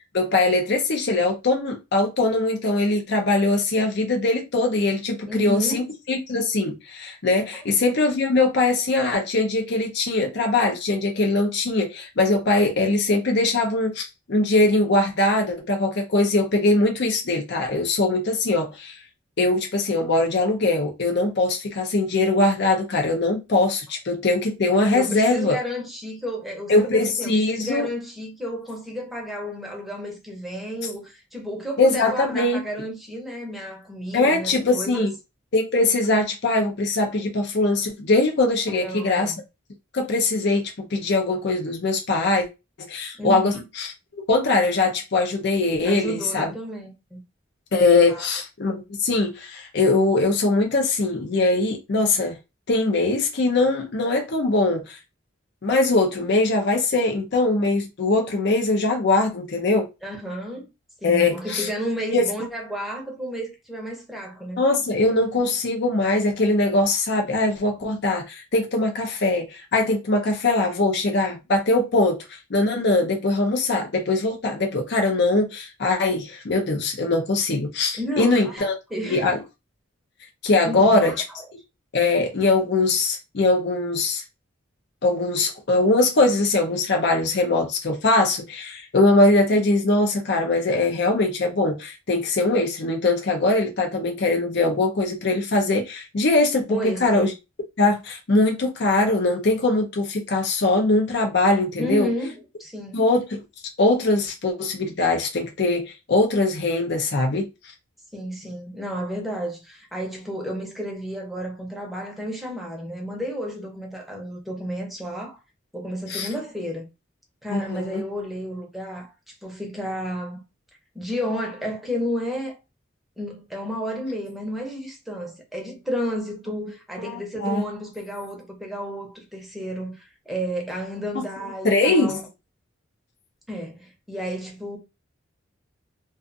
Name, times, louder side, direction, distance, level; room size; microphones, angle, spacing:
voice 1, 0.1-19.0 19.4-25.6 26.7-27.9 31.8-32.6 34.1-35.1 35.5-39.3 39.9-42.5 42.8-43.5 43.8-46.5 47.7-52.4 52.7-55.0 55.6-59.9 61.0-61.7 62.1-62.3 64.6-78.7 79.0-79.4 80.4-81.1 81.9-84.2 85.0-97.3 97.8-102.1 102.9-103.2 103.8-107.5 116.1-116.3 117.5-118.0 127.0-127.6 131.6-132.2, left 2 dB, 55° left, 0.6 m, -21 dB
voice 2, 5.3-5.8 24.9-35.1 38.7-39.4 43.2-43.6 45.8-47.2 48.1-48.3 60.0-60.7 61.0-64.6 78.0-79.3 80.6-81.2 96.7-97.3 101.8-103.0 108.1-115.4 115.7-116.9 117.4-119.1 119.4-120.4 120.9-122.6 123.2-132.2 133.5-134.8, equal, ahead, 0.7 m, -32 dB
2.4 x 2.4 x 2.6 m
head